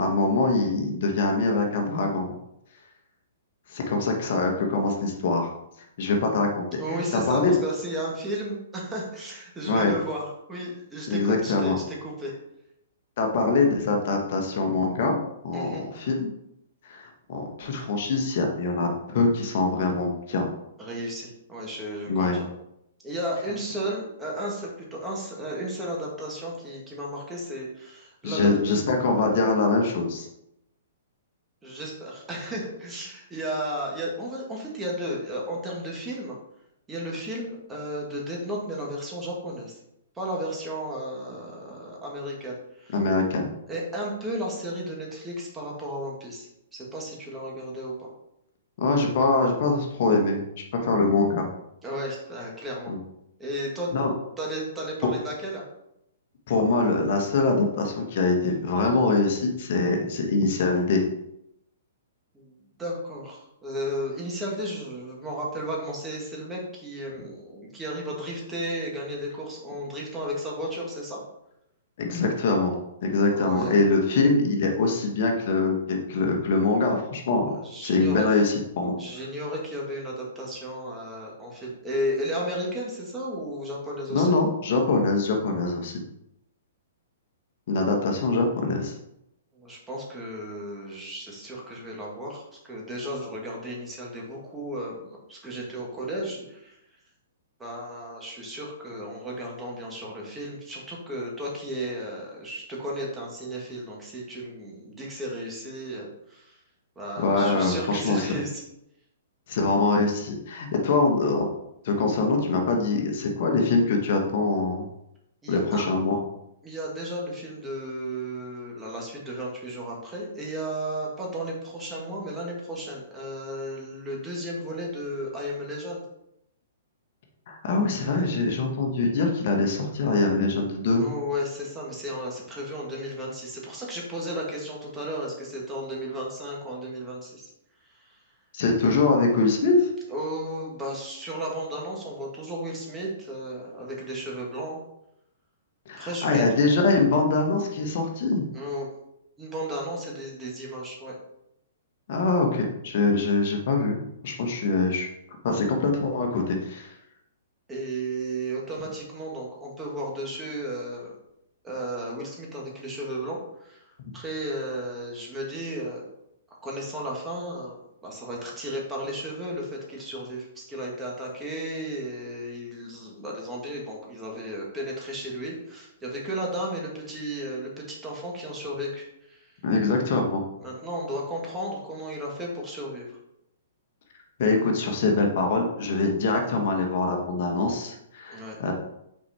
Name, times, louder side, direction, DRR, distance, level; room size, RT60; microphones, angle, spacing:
voice 1, 0.0-2.3 3.7-5.5 6.0-7.5 9.7-9.9 11.1-11.8 13.2-15.2 15.4-16.3 16.8-20.5 22.1-22.4 28.2-30.3 42.9-43.5 48.8-50.4 50.7-51.5 52.9-53.0 53.9-54.1 56.5-61.0 72.0-72.7 73.0-78.9 84.1-86.0 87.7-88.9 107.2-108.4 109.5-111.5 111.8-114.9 115.5-116.2 127.5-131.0 138.5-139.9 145.9-148.4 152.1-155.1 155.4-157.0 179.6-180.4 184.4-188.7, left 3 dB, 55° left, 2 dB, 1.4 m, -24 dB
voice 2, 6.8-12.3 15.5-15.8 20.8-22.5 23.0-28.5 31.6-36.4 36.9-39.8 40.2-43.0 43.7-48.1 51.8-52.9 53.4-53.9 54.4-55.6 62.3-62.5 62.8-71.2 73.3-73.7 77.5-78.3 78.9-84.3 89.5-96.8 97.6-106.6 107.0-108.6 115.4-115.8 116.6-126.0 131.0-137.5 138.0-138.2 140.1-144.8 146.0-146.4 148.5-148.9 149.4-151.2 157.7-161.1 161.6-163.9 164.1-166.1 166.6-179.6 180.6-183.2 188.3-188.6, equal, 10° right, -3 dB, 2.0 m, -34 dB
6.0 x 4.8 x 4.3 m, 0.81 s
hypercardioid pair, 135°, 0 cm